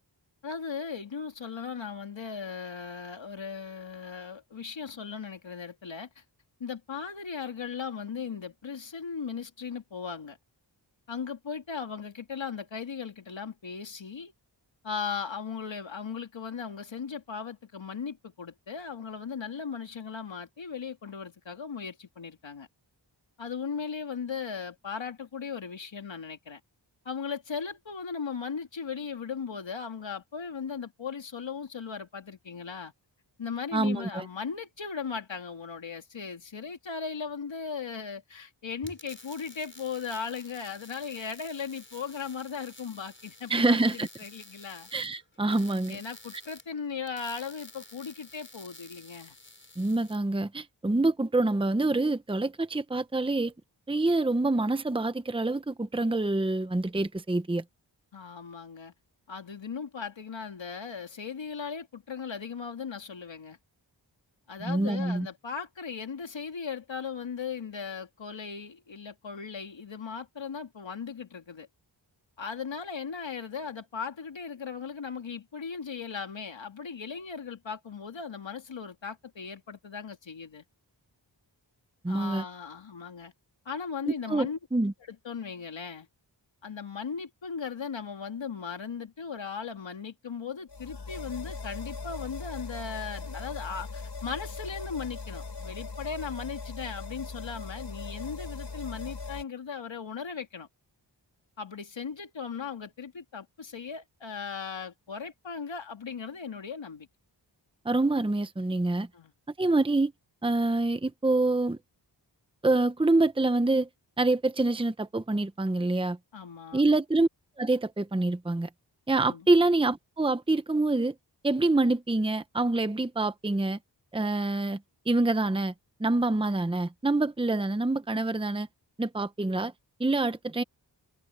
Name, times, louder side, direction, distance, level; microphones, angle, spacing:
voice 1, 0.4-6.2 6.6-10.4 11.1-14.3 14.8-22.7 23.4-26.6 27.0-32.9 33.4-44.9 45.9-49.4 58.1-58.9 59.3-63.6 64.5-71.7 72.4-80.6 82.1-83.3 83.7-84.6 85.1-86.1 86.6-100.7 101.6-107.1 109.1-109.3 116.3-116.8 119.2-119.5, left 6 dB, 85° left, 2.6 m, -37 dB
voice 2, 33.7-34.3 43.5-44.1 44.9-46.0 49.8-53.5 53.9-57.6 64.6-65.3 82.0-82.4 84.1-84.9 107.8-109.1 109.6-110.1 110.4-111.8 112.6-113.9 114.2-116.2 116.7-117.3 117.6-118.7 119.1-121.2 121.4-123.8 124.1-124.8 125.1-125.7 126.0-128.7 129.0-129.7 130.0-130.6, right 2 dB, 10° right, 0.9 m, -26 dB
sound 1, 38.7-50.2, left 2 dB, 25° left, 6.8 m, -51 dB
sound 2, 90.7-99.4, left 4 dB, 65° left, 7.0 m, -39 dB
wide cardioid pair, 90°, 44 cm